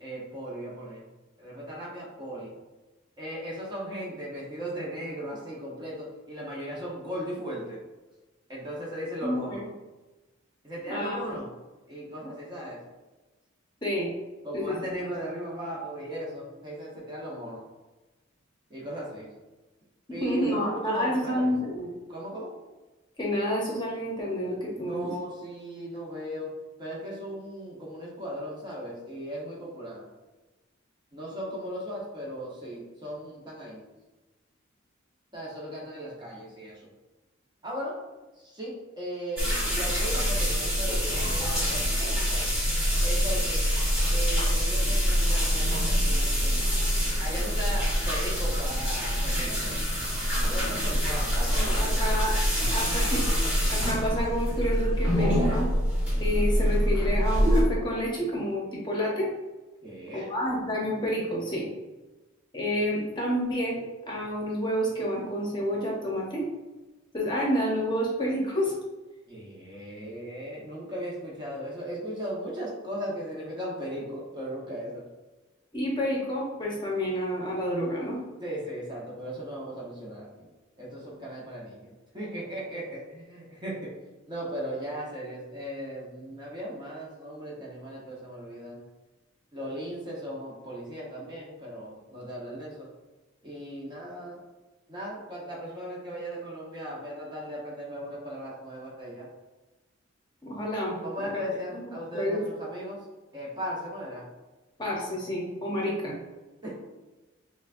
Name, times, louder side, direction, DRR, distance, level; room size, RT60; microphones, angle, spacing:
voice 1, 0.0-1.1 1.4-2.5 3.2-7.8 8.5-9.6 10.6-11.5 11.9-12.8 14.4-17.6 18.7-19.3 20.1-21.5 22.1-22.5 24.8-30.0 31.1-33.8 35.3-36.9 37.6-38.0 38.4-42.5 43.0-43.6 44.1-46.6 47.2-49.8 50.4-52.2 59.8-60.3 69.3-75.0 78.4-80.5 80.8-83.9 84.3-88.8 89.5-92.9 93.4-94.4 94.9-99.3 101.0-103.0 103.3-104.3 106.6-106.7, equal, 20° right, -5 dB, 0.9 m, -37 dB
voice 2, 9.2-9.6 10.9-11.2 13.8-14.1 14.5-14.7 20.2-21.9 23.2-25.1 51.4-52.3 52.7-53.2 53.7-55.7 56.2-59.3 60.1-61.7 62.5-66.4 67.1-68.7 75.7-78.2 100.4-101.0 101.7-101.8 102.1-102.4 104.8-106.2, equal, 25° left, -3 dB, 0.9 m, -29 dB
sound 1, 39.4-57.6, equal, 5° right, 1.2 m, -25 dB
6.1 x 2.3 x 2.5 m, 1.1 s
head